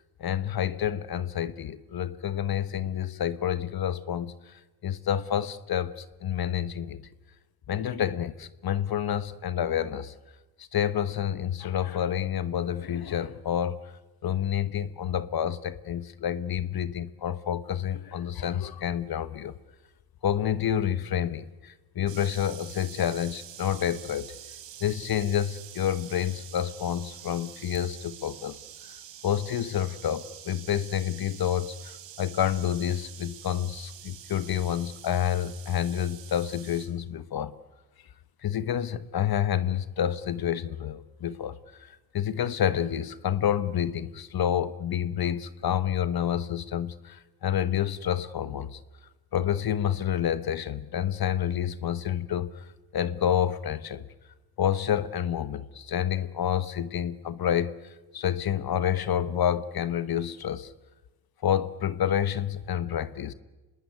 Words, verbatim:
and heightened anxiety. Recognizing this psychological response is the first steps in managing it. Mental techniques, mindfulness and awareness. Stay present instead of worrying about the future or ruminating on the past. Techniques like deep breathing or focusing on the sense can ground you. Cognitive reframing. View pressure as a challenge, not a threat. This changes your brain's response from fears to focus. Positive self talk. Replace negative thoughts. I can't do this with consecutive ones. I have handled tough situations before. Physical, I have handled tough situations before. Physical strategies, controlled breathing, slow, deep breaths, calm your nervous systems, and reduce stress hormones. Progressive muscle relaxation, tense and release muscle to let go of tension. Posture and movement, standing or sitting upright, stretching or a short walk can reduce stress. Fourth, preparations and practice.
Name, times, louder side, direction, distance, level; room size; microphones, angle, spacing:
voice 1, 0.2-7.0 7.7-10.1 10.6-13.9 14.2-19.5 20.2-24.3 24.8-28.6 29.2-37.5 38.4-48.8 49.3-52.7 52.9-54.0 54.6-57.8 58.1-60.7 61.4-63.3, left 9 dB, 55° left, 1.2 m, -29 dB
sound 1, 22.1-36.9, right 10 dB, 85° right, 3.8 m, -46 dB
26.0 x 20.0 x 9.6 m
supercardioid pair, 65°, 44 cm